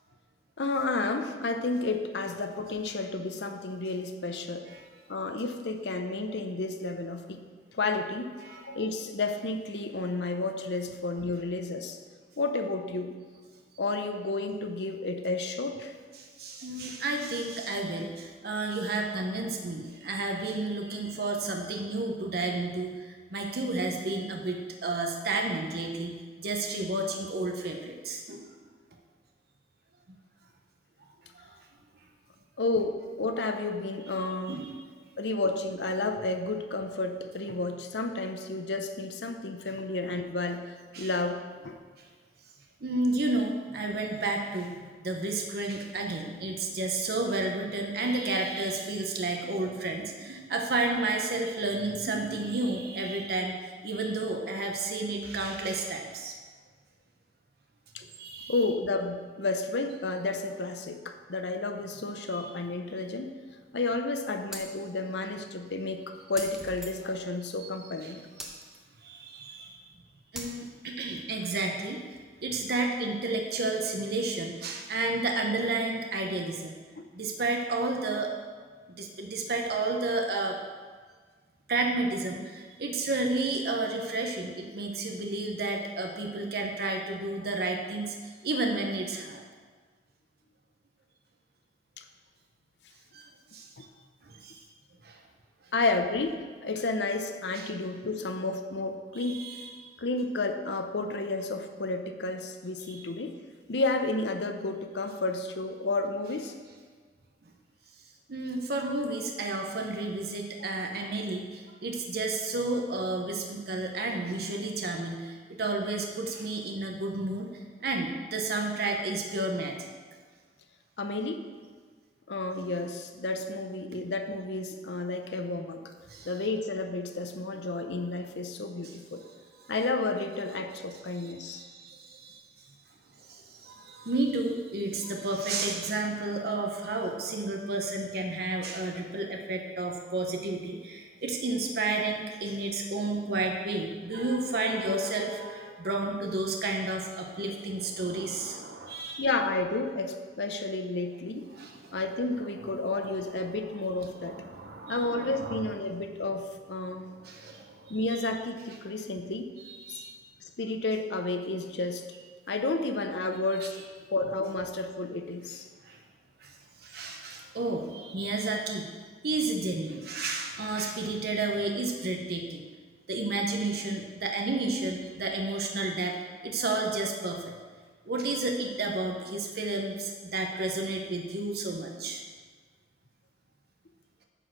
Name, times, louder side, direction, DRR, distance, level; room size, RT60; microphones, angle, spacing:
voice 1, 0.6-4.7 5.1-7.4 7.7-12.0 12.4-13.1 13.8-15.9 32.6-34.6 35.2-40.6 41.0-41.8 57.9-58.0 58.5-63.3 63.7-68.3 77.0-77.1 92.0-92.1 93.8-93.9 95.7-99.4 100.0-103.3 103.7-106.5 110.6-110.7 121.0-121.4 122.3-125.9 126.2-129.2 129.7-131.6 149.2-151.5 151.9-154.4 154.9-157.1 157.9-159.5 159.9-160.0 160.4-162.0 162.5-163.8 164.1-165.7, left 3 dB, 75° left, 7 dB, 0.7 m, -31 dB
voice 2, 16.2-28.5 31.3-31.5 34.2-34.8 40.9-41.1 42.0-42.1 42.8-56.3 58.2-58.5 62.3-62.4 67.6-67.7 68.0-68.6 69.0-69.8 70.3-72.0 72.4-76.7 77.1-78.3 78.9-80.6 81.7-89.4 93.1-93.7 94.2-94.6 95.0-95.2 97.5-97.7 99.1-99.7 102.9-103.1 108.3-119.9 126.1-126.3 128.8-129.0 131.2-132.7 133.2-149.3 151.5-152.0 152.9-153.0 154.2-155.7 156.9-158.2 159.6-160.2 165.8-166.0 166.4-168.9 169.2-172.7 173.1-176.2 176.4-177.5 178.1-182.2, right 2 dB, 60° right, 2 dB, 0.8 m, -32 dB
sound 1, 64.5-64.7 66.4-67.2 68.4-68.8 70.3-70.7, equal, 5° right, 0.9 m, -41 dB
9.0 x 4.5 x 6.0 m, 1.5 s
head